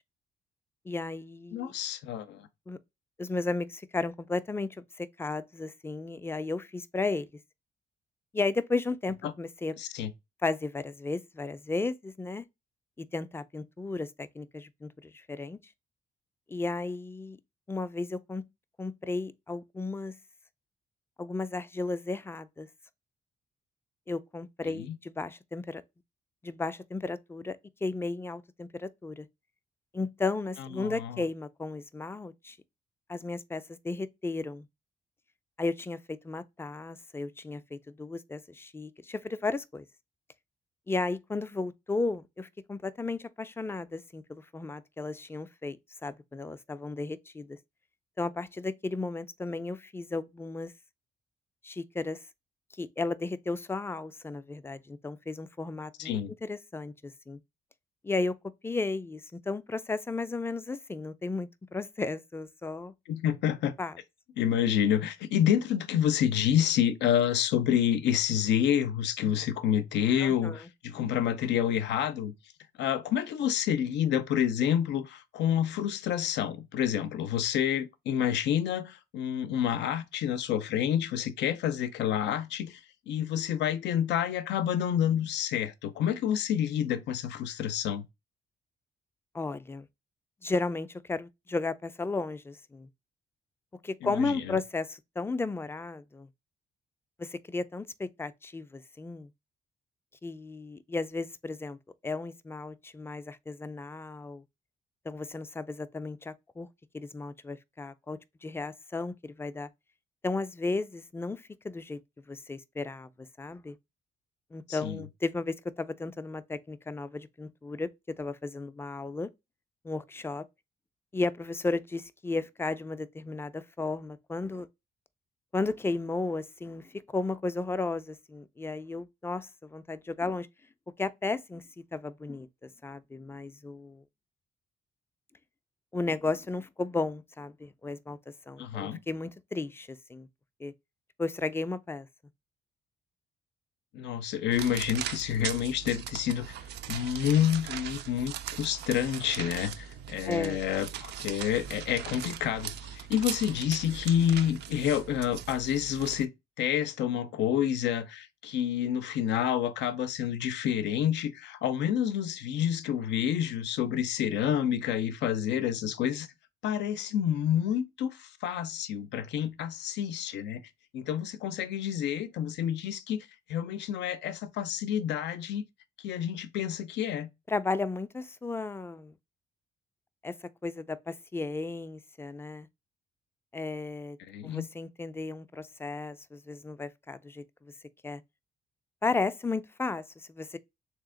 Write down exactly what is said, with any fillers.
E aí, Nossa. o os meus amigos ficaram completamente obcecados, assim, e aí eu fiz pra eles. E aí depois de um tempo eu Então comecei a sim. fazer várias vezes, várias vezes, né, e tentar pinturas, técnicas de pintura diferente. E aí, uma vez eu com comprei algumas algumas argilas erradas. Eu comprei E? de baixa tempera de baixa temperatura e queimei em alta temperatura. Então, na segunda Ah. queima com o esmalte, as minhas peças derreteram. Aí eu tinha feito uma taça, eu tinha feito duas dessas xícaras, tinha feito várias coisas. E aí quando voltou, eu fiquei completamente apaixonada, assim, pelo formato que elas tinham feito, sabe, quando elas estavam derretidas. Então a partir daquele momento também eu fiz algumas xícaras que ela derreteu só a alça, na verdade, então fez um formato muito Sim. interessante, assim. E aí eu copiei isso, então o processo é mais ou menos assim, não tem muito um processo, eu só faço. Imagino. E dentro do que você disse, hã, sobre esses erros que você cometeu, Aham. de comprar material errado, hã, como é que você lida, por exemplo, com a frustração? Por exemplo, você imagina um uma arte na sua frente, você quer fazer aquela arte, e você vai tentar e acaba não dando certo. Como é que você lida com essa frustração? Olha, geralmente eu quero jogar a peça longe, assim. Porque como é um Imagino. processo tão demorado, você cria tanta expectativa, assim, que e às vezes, por exemplo, é um esmalte mais artesanal, então você não sabe exatamente a cor que aquele esmalte vai ficar, qual tipo de reação que ele vai dar. Então, às vezes, não fica do jeito que você esperava, sabe. Então, Sim. teve uma vez que eu estava tentando uma técnica nova de pintura, que eu estava fazendo uma aula, um workshop, e a professora disse que ia ficar de uma determinada forma, quando quando queimou, assim, ficou uma coisa horrorosa, assim, e aí eu nossa, vontade de jogar longe, porque a peça em si estava bonita, sabe, mas o o negócio não ficou bom, sabe, a esmaltação. Então eu Aham. fiquei muito triste, assim, porque, tipo, eu estraguei uma peça. Nossa, eu imagino que isso realmente deve ter sido muito, muito, muito frustrante, né, É. eh, porque é é complicado. E você disse que real hã, às vezes você testa uma coisa que no final acaba sendo diferente, ao menos nos vídeos que eu vejo sobre cerâmica e fazer essas coisas, parece muito fácil pra quem assiste, né. Então você consegue dizer então você me diz que realmente não é essa facilidade que a gente pensa que é. Trabalha muito a sua essa coisa da paciência, né, eh, tipo, você entender um processo, às vezes não vai ficar do jeito que você quer. Parece muito fácil se você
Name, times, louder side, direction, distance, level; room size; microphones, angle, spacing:
voice 1, 0.9-1.7 2.7-2.8 3.2-7.3 8.3-9.7 10.4-12.4 13.0-15.6 16.5-17.4 17.7-18.4 18.8-20.1 21.2-22.7 24.1-25.8 26.4-29.3 29.9-32.6 33.1-34.7 35.6-39.8 40.9-47.6 48.2-50.7 51.6-52.2 52.8-57.4 58.0-58.3 58.6-62.9 63.8-64.0 70.2-70.6 89.3-89.9 90.4-92.9 93.8-96.3 97.2-99.3 100.2-101.8 102.0-104.4 105.1-106.7 106.9-109.7 110.2-112.0 112.3-113.8 114.5-117.9 118.2-119.3 119.8-120.5 121.1-124.7 125.5-130.5 131.0-134.0 135.9-140.3 140.6-140.7 141.2-142.1 150.3-150.6 177.5-179.1 180.2-180.4 180.6-182.7 183.5-184.2 184.4-187.7 188.0-188.2 189.0-190.6, left 3 dB, 15° left, 0.3 m, -34 dB
voice 2, 1.5-2.5 9.2-9.3 9.8-10.1 24.7-25.0 30.6-31.2 56.0-56.3 63.1-63.7 64.4-72.3 72.8-82.8 83.1-88.0 94.0-94.6 114.7-115.0 138.6-139.0 143.9-146.6 146.9-166.3 166.6-170.6 170.9-175.7 176.0-177.3 184.2-184.7, left 10 dB, 85° left, 0.5 m, -29 dB
sound 1, 144.5-156.3, right 10 dB, 75° right, 0.4 m, -39 dB
3.3 x 2.8 x 3.7 m
cardioid pair, 95°, 18 cm